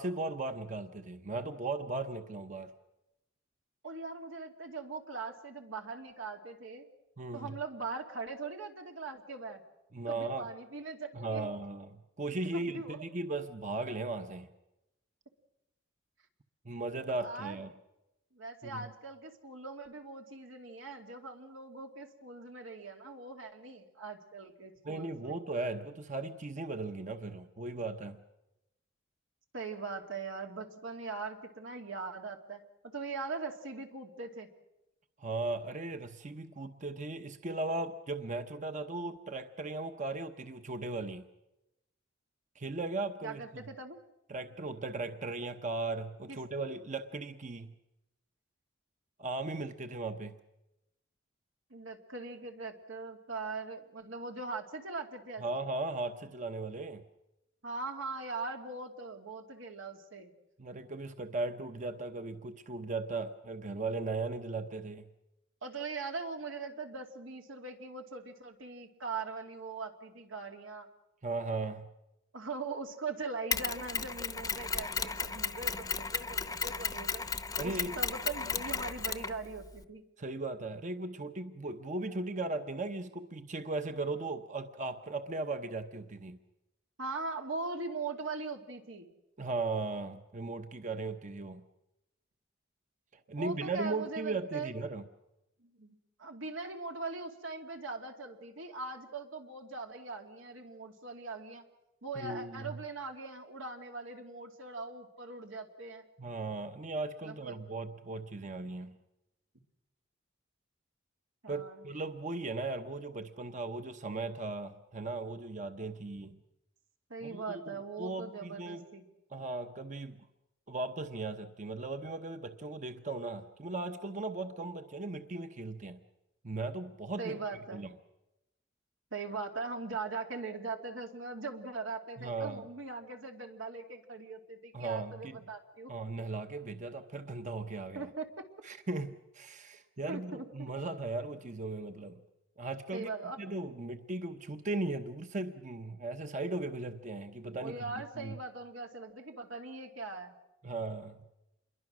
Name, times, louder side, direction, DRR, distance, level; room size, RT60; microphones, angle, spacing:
voice 1, 0.0-2.7 7.2-7.5 9.9-10.4 11.1-14.5 16.6-17.7 18.6-18.9 24.8-28.2 35.2-41.3 42.5-43.6 44.3-47.7 49.2-50.4 55.4-57.0 60.6-65.1 71.2-71.9 77.6-77.9 80.2-86.4 89.4-91.6 93.3-95.0 102.2-102.7 106.2-109.0 111.5-116.4 117.2-118.8 119.3-120.3 120.7-126.0 126.4-127.4 127.7-127.9 132.2-132.6 134.7-135.4 135.9-138.1 138.6-139.1 139.3-142.2 142.6-143.1 143.4-147.7 148.2-148.3 150.6-151.2, right 2 dB, 40° right, 8 dB, 0.9 m, -37 dB
voice 2, 3.8-6.8 7.3-9.6 10.1-11.5 12.5-13.0 17.1-17.6 18.3-25.4 29.5-34.5 43.2-44.0 46.3-46.4 51.7-55.6 57.6-60.3 65.6-70.9 72.3-77.3 77.6-80.0 87.0-89.1 93.4-94.7 95.6-101.6 102.0-106.0 107.2-107.6 111.4-111.9 117.1-119.0 127.2-127.9 129.1-135.9 137.9-138.5 140.1-140.7 142.9-143.4 147.6-150.3, right 4 dB, 85° right, 4 dB, 2.6 m, -41 dB
Mechanisms, 73.5-79.8, left 5 dB, 20° left, 0.8 m, -35 dB
27.5 x 22.0 x 6.2 m, 0.93 s
head